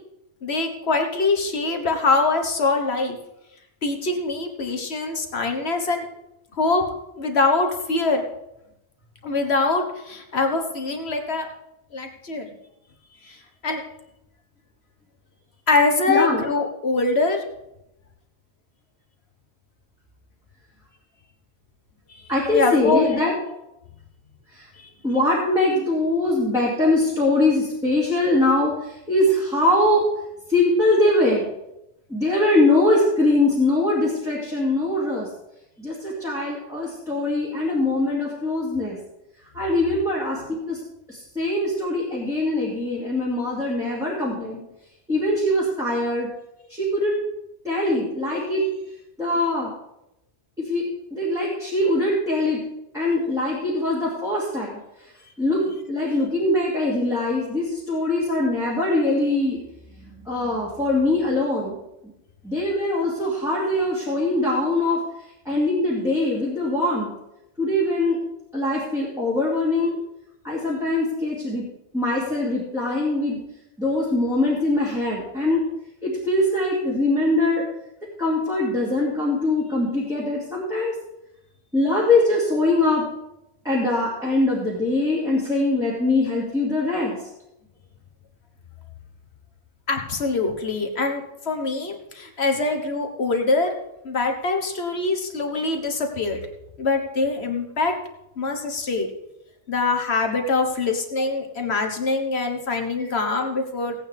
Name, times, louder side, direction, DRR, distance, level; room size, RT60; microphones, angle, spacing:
voice 1, 0.4-3.1 3.8-6.1 6.5-6.8 7.2-8.2 9.2-11.5 11.9-12.5 13.2-13.3 13.6-13.8 15.7-17.4 22.1-23.2 24.8-24.9 89.9-93.7 94.0-96.4 96.8-97.9 98.4-99.1 99.7-103.9, left 3 dB, 70° left, 4 dB, 1.7 m, -23 dB
voice 2, 16.1-16.4 22.3-23.3 24.5-24.6 25.0-30.1 30.5-31.5 32.1-35.3 35.8-39.0 39.5-40.8 41.1-44.6 45.1-46.3 46.7-47.2 47.6-48.7 49.2-49.7 50.6-50.8 51.1-52.6 52.9-54.8 55.4-59.6 60.0-61.8 62.4-65.0 65.4-67.1 67.6-68.2 68.5-70.0 70.4-71.7 71.9-73.4 73.8-75.6 76.0-77.6 78.2-80.9 81.7-83.1 83.6-87.2 103.0-103.1, left 2 dB, 5° right, -7 dB, 2.6 m, -22 dB
17.0 x 8.8 x 3.5 m, 0.87 s
omnidirectional pair, 1.1 m